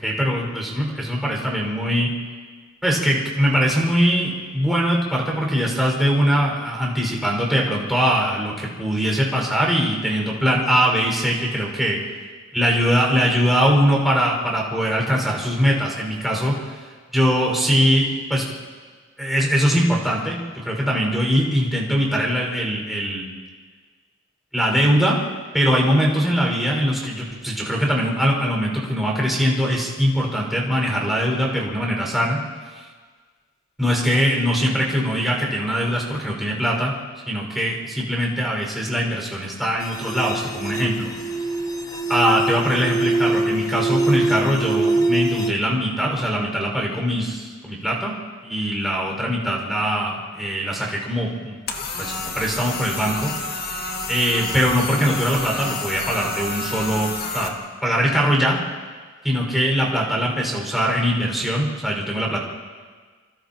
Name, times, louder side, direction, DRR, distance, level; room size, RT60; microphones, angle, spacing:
voice 1, 0.0-2.1 2.8-12.0 12.5-16.7 17.1-18.4 19.2-23.3 24.5-25.2 25.5-32.4 33.8-36.9 37.3-41.1 42.1-48.1 48.4-51.6 52.0-53.3 54.1-57.1 57.3-57.5 57.8-58.6 59.2-62.4, equal, ahead, -3 dB, 6.0 m, -21 dB
sound 1, 39.8-45.5, right 2 dB, 15° left, 1.0 m, -23 dB
sound 2, 51.7-57.5, left 3 dB, 50° left, 2.0 m, -29 dB
29.0 x 28.0 x 3.1 m, 1.5 s
head